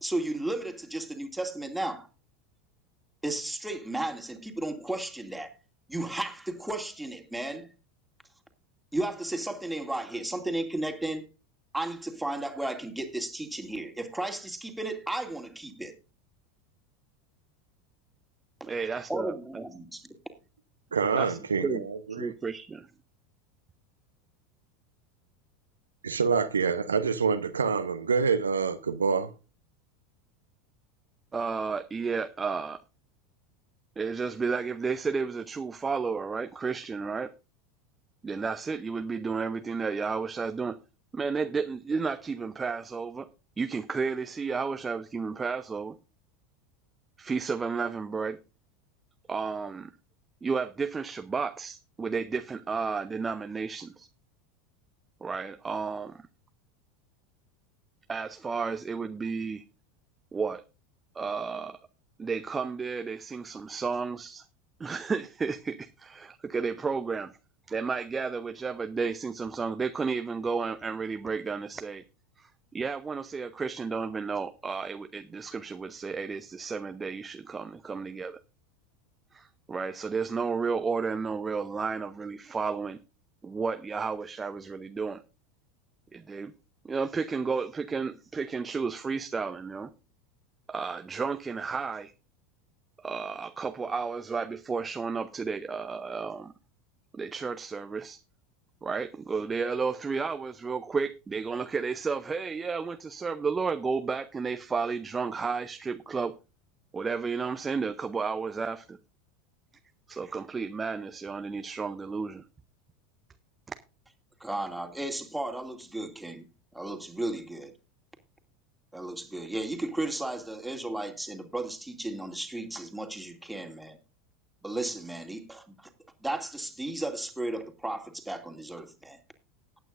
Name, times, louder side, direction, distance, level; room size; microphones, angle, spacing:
voice 1, 0.0-2.1 3.2-5.5 5.9-7.7 8.9-11.2 11.7-15.9 19.1-20.1 114.4-116.5 116.7-117.7 118.9-124.0 124.6-125.9 126.2-129.2, right 1 dB, 5° right, 2.5 m, -34 dB
voice 2, 18.6-19.6 21.1-22.9 31.3-32.8 34.0-37.3 38.2-40.8 41.1-43.3 43.6-45.9 47.2-48.4 49.3-49.9 50.4-54.1 55.2-56.2 58.1-59.6 60.3-60.6 61.1-61.8 62.2-64.5 64.8-67.3 67.7-72.0 72.4-78.4 79.3-83.0 83.4-85.2 86.1-86.5 86.8-89.9 90.7-92.1 93.0-96.5 97.1-98.2 98.8-106.4 106.9-109.0 110.1-112.4 113.7-113.8, right 5 dB, 20° right, 0.7 m, -32 dB
voice 3, 20.9-22.3 26.0-29.3, right 5 dB, 80° right, 0.8 m, -26 dB
19.5 x 9.2 x 2.6 m
figure-of-eight pair, 80°, 0 cm